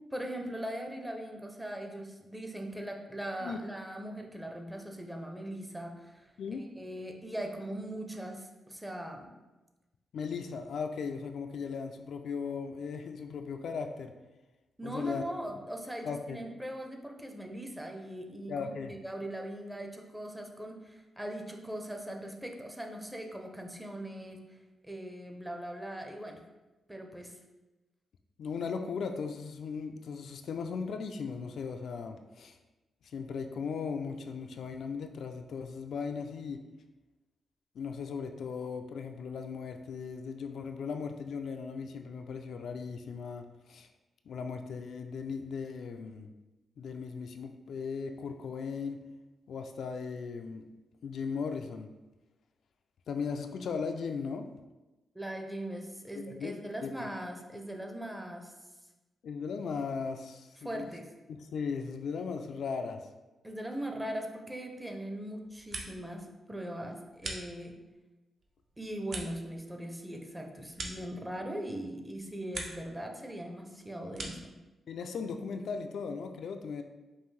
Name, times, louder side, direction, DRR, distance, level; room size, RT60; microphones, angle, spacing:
voice 1, 0.1-6.3 6.6-9.3 14.8-24.6 24.8-26.4 26.9-27.3 55.1-58.5 60.6-61.1 63.4-67.7 68.8-74.5, right 1 dB, 5° right, 3 dB, 0.5 m, -40 dB
voice 2, 10.1-14.1 14.8-15.2 16.0-16.4 18.5-18.9 28.4-32.6 33.0-36.6 37.8-43.9 44.3-46.3 46.8-49.0 49.5-50.6 51.0-51.9 53.1-54.5 56.1-57.1 59.2-60.9 61.3-63.1 74.9-76.8, left 5 dB, 70° left, 5 dB, 0.3 m, -37 dB
sound 1, 65.4-66.2 66.5-68.0 68.4-71.7 72.0-73.0 73.3-74.6, right 3 dB, 60° right, 0.6 m, -44 dB
5.4 x 2.5 x 3.2 m, 1.1 s
wide cardioid pair, 130°, 0 cm